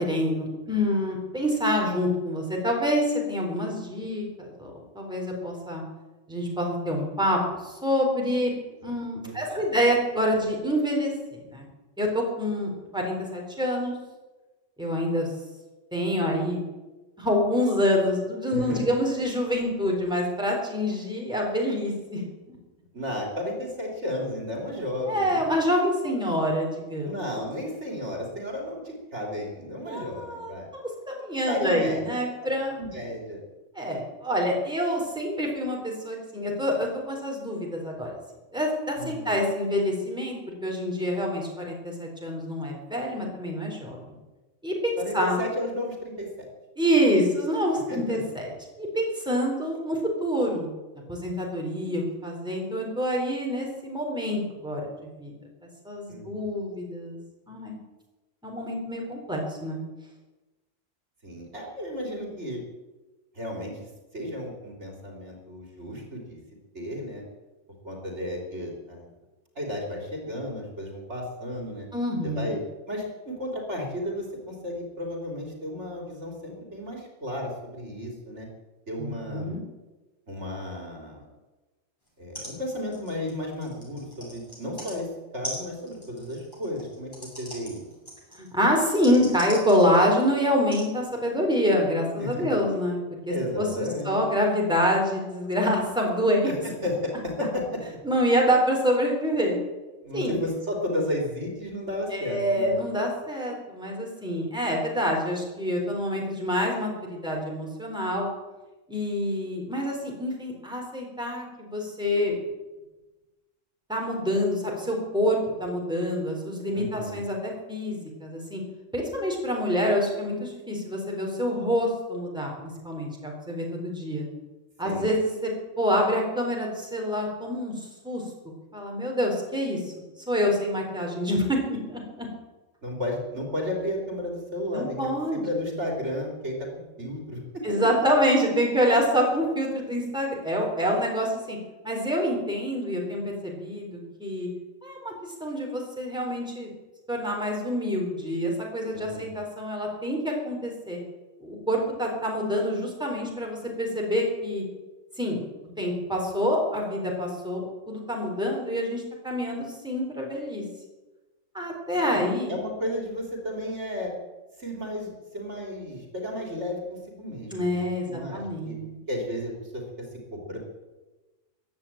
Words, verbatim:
Querendo, hum, pensar junto com você, talvez você tenha algumas dicas ou talvez eu possa a gente possa ter um papo sobre, hum, essa ideia agora de envelhecer, né. Eu tô com quarenta e sete anos, eu ainda s tenho aí alguns anos, de não digamos de juventude, mas pra atingir a velhice. Não, quarenta e sete anos, ainda é uma É, jovem. uma jovem senhora, digamos. Não, nem senhora, senhora não te cabe ainda, é uma jovem, Ah, vai. estamos caminhando Idade aí, média, né, pra média. é, olha, eu sempre fui uma pessoa que assim, eu tô eu tô com essas dúvidas agora, assim, a aceitar Uhum. esse envelhecimento, porque hoje em dia realmente quarenta e sete anos não é velho, mas também não é jovem. E quarenta e pensar sete é os novos trinta e sete. Isso, os novos trinta e sete. E pensando no futuro, na aposentadoria, o que fazer, então eu tô aí nesse momento agora de vida, com essas Uhum. dúvidas. Ai, é um momento meio complexo, né. Sim. É, eu imagino que realmente seja um um pensamento justo de se ter, né, por conta de que a a idade vai chegando, as coisas vão passando, né, você Uhum. vai mas em contrapartida você consegue provavelmente ter uma visão sempre bem mais clara sobre isso, né, ter uma Uhum. uma eh, um pensamento mais mais maduro sobre não só esse caso, mas sobre todas as coisas. Como é que você vê isso? Ah, sim, cai o colágeno e aumenta a sabedoria, graças a Deus, né, porque se fosse Exatamente. só gravidade, desgraça, doença, não ia dar pra sobreviver. Não, se Sim. fosse só todas as ites não dava certo, É, né. não dá certo, mas assim é verdade, eu acho que eu tô num momento de mais maturidade emocional, e mas assim, enfim, aceitar que você tá mudando, sabe, seu corpo tá mudando, as suas limitações Uhum. até físicas, assim, principalmente pra mulher, eu acho que é muito difícil você ver o seu rosto mudar, principalmente, que é o que você vê todo dia. Às Sim. vezes você, pô, abre a câmera do celular, toma um susto, que fala: "Meu Deus, que isso? Sou eu sem maquiagem de manhã". Não pode não pode abrir a câmera do celular, Não tem que abrir sempre a do pode. Instagram, que aí tá com filtro. Exatamente, tem que olhar só com o filtro do Instagram. É o é um negócio assim, mas eu entendo e eu tenho percebido que é uma questão de você realmente se tornar mais humilde, e essa coisa de Uhum. aceitação ela tem que acontecer. O corpo tá tá mudando justamente pra você perceber que, sim, o tempo passou, a vida passou, tudo tá mudando e a gente tá caminhando sim pra velhice. Até Sim, é aí uma coisa de você também, eh, ser mais ser mais pegar mais leve consigo mesmo, né, É, você não acha que exatamente. que às vezes a pessoa fica se cobran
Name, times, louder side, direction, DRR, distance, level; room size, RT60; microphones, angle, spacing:
voice 1, 0.0-4.2 4.6-4.7 5.0-5.8 6.3-8.5 8.8-11.1 11.5-11.6 12.0-14.0 14.8-15.3 15.9-16.6 17.2-22.2 22.5-22.6 25.1-27.4 29.9-32.8 33.8-38.1 38.5-44.1 44.6-45.4 46.8-48.5 48.8-50.7 51.1-55.3 55.8-57.2 57.5-57.8 58.4-59.8 71.9-72.5 79.0-79.6 88.3-96.5 98.0-99.6 100.1-100.4 102.1-108.3 108.9-112.4 113.9-118.6 118.9-122.5 122.8-124.3 124.8-127.7 128.0-128.2 128.7-129.9 130.3-132.3 134.7-135.4 137.6-141.6 141.8-144.5 144.8-145.1 145.4-146.7 147.1-151.0 151.4-154.6 155.2-155.4 155.8-157.6 157.9-160.6 161.5-162.5 167.5-168.1 168.3-169.0, equal, 5° right, -1 dB, 3.9 m, -26 dB
voice 2, 9.2-9.8 18.5-18.8 22.9-25.5 27.0-30.7 31.4-32.0 32.7-33.4 39.0-39.3 45.0-46.5 47.9-48.2 56.1-56.5 61.2-62.6 63.4-63.7 64.1-66.4 66.7-67.2 67.8-69.1 69.6-71.9 72.2-72.6 72.9-78.5 78.9-79.5 80.3-81.3 82.2-85.1 85.3-87.8 92.2-92.5 93.3-94.3 96.5-98.0 100.0-102.8 116.7-117.2 124.8-125.1 132.8-136.7 137.0-137.6 148.9-149.3 162.0-162.2 162.5-164.1 164.6-168.8 169.1-170.6, left 1 dB, 55° right, 1 dB, 3.6 m, -33 dB
sound 1, 82.1-82.2 82.3-82.5 82.8-85.0 85.4-90.2 90.7-90.9 91.7-91.8, equal, 15° left, 6.3 m, -41 dB
15.0 x 10.5 x 8.7 m, 1.2 s
omnidirectional pair, 1.4 m